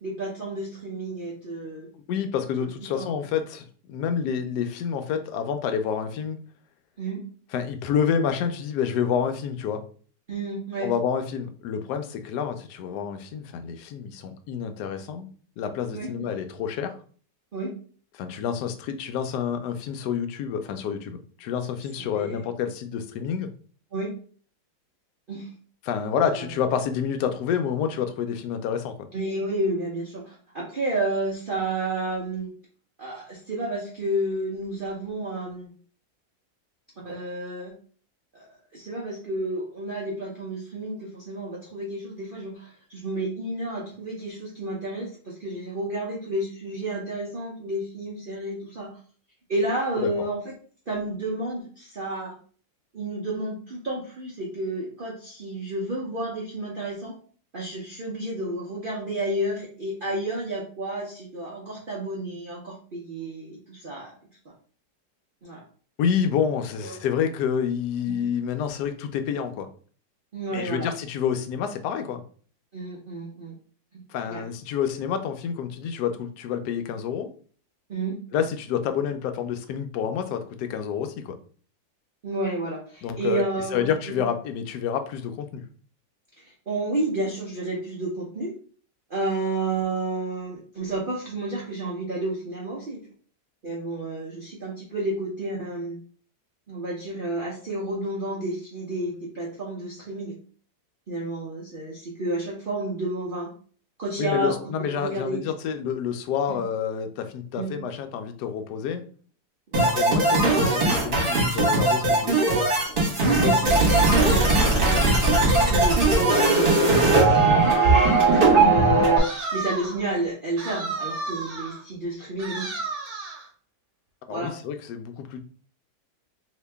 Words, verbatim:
Oui, parce que de toute façon, en fait, même les les films, en fait, avant, tu allais voir un film, enfin, il pleuvait, machin, tu dis: «Bah, je vais voir un film», tu vois? On va voir un film. Le problème, c'est que là, tu tu vas voir un film, enfin, les films, ils sont inintéressants. La place de Oui, cinéma, elle est trop chère. oui, Enfin, tu lances un stream tu lances un un film sur YouTube, enfin, sur YouTube, tu lances un film sur, heu, c'est n'importe quel site de streaming. oui. Enfin, voilà, tu tu vas passer dix minutes à trouver, mais au moins, tu vas trouver des films intéressants, quoi. Et oui, oui, bien bien sûr. Après, heu, ça, mmh, ah, c'est pas parce que nous avons, hem, heu c'est pas parce qu'on a des plateformes de streaming que forcément on va trouver quelque chose. Des fois, je je me mets une heure à trouver quelque chose qui m'intéresse parce que j'ai regardé tous les sujets intéressants, tous les films, séries, tout ça. Et là, Ouais, heu, d'accord. en fait, ça me demande ça il nous demande tout en plus et que quand si je veux voir des films intéressants, bah, je je suis obligée de regarder ailleurs et ailleurs, il y a quoi? Tu dois encore t'abonner, encore payer et tout ça et tout ça. Voilà. Oui, bon, c'est c'est vrai que il maintenant, c'est vrai que tout est payant, quoi. Mais Ouais, je veux dire, voilà. si tu vas au cinéma, c'est pareil, quoi. Mmh, mmh, mmh. Ouais. Enfin, si tu vas au cinéma, ton film, comme tu dis, tu vas tout tu vas le payer quinze euros. Mmh. Là, si tu dois t'abonner à une plateforme de streaming pour un mois, ça va te coûter quinze euros aussi, quoi. Ouais, voilà Donc et heu et ça veut dire que tu hem verras et mais tu verras plus de contenu. bon, oui, bien sûr, je verrai plus de contenu, hem, mais ça va pas forcément dire que j'ai envie d'aller au cinéma aussi, tu vois? Mais bon, heu, je cite un petit peu les côtés, hem, on va dire, heu, assez redondants des fi des des plateformes de streaming. Finalement, heu, c'est c'est qu'à chaque fois, on nous demande enfin, quand il y Oui, mais le a s non, mais on j'ai peut j'ai envie regarder de des dire, tu sais, le le soir, mmh, heu, tu as fini de mmh, taffer, machin, tu as envie de te reposer. Au moins, tu sais, tu allumes un film, tu peux regarder ce que tu veux, quoi. bien sûr. Les salles de cinéma, elles elles ferment, alors que les sites de streaming, non. Alors oui, Voilà. c'est vrai que c'est beaucoup plus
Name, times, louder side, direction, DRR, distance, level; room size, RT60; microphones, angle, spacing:
voice 1, 0.0-1.9 2.8-3.1 7.0-7.2 10.3-10.9 15.9-16.3 17.5-17.7 22.1-22.5 23.9-24.1 25.3-25.5 26.3-26.5 29.1-32.5 33.0-35.7 37.0-37.7 38.3-38.5 38.7-49.0 49.5-50.5 50.9-52.4 52.9-57.2 57.5-64.1 65.4-65.6 66.8-66.9 68.1-68.2 70.3-70.9 72.7-73.5 74.3-74.4 77.9-78.2 82.2-84.2 86.4-88.5 89.1-93.0 93.6-96.0 96.7-100.3 101.1-103.5 104.0-104.6 104.9-105.4 106.5-106.6 107.5-107.8 109.7-109.9 113.2-115.2 115.7-117.9 118.6-122.7 124.3-124.5, right 2 dB, 75° right, -5 dB, 0.5 m, -31 dB
voice 2, 2.1-6.4 7.5-9.8 10.8-15.3 15.6-17.0 18.1-23.5 25.8-29.0 50.0-50.1 66.0-69.7 70.5-72.2 74.1-77.3 78.3-81.3 83.0-83.4 83.7-85.6 104.2-109.0 109.8-112.5 114.2-115.2 124.3-125.4, left 7 dB, 75° left, 7 dB, 1.0 m, -28 dB
sound 1, 109.7-119.2, right 2 dB, 35° right, 1.1 m, -19 dB
sound 2, 119.2-120.0 120.6-121.8 122.4-123.5, right 3 dB, 50° right, 1.0 m, -32 dB
2.9 x 2.8 x 3.3 m, 0.43 s
omnidirectional pair, 2.0 m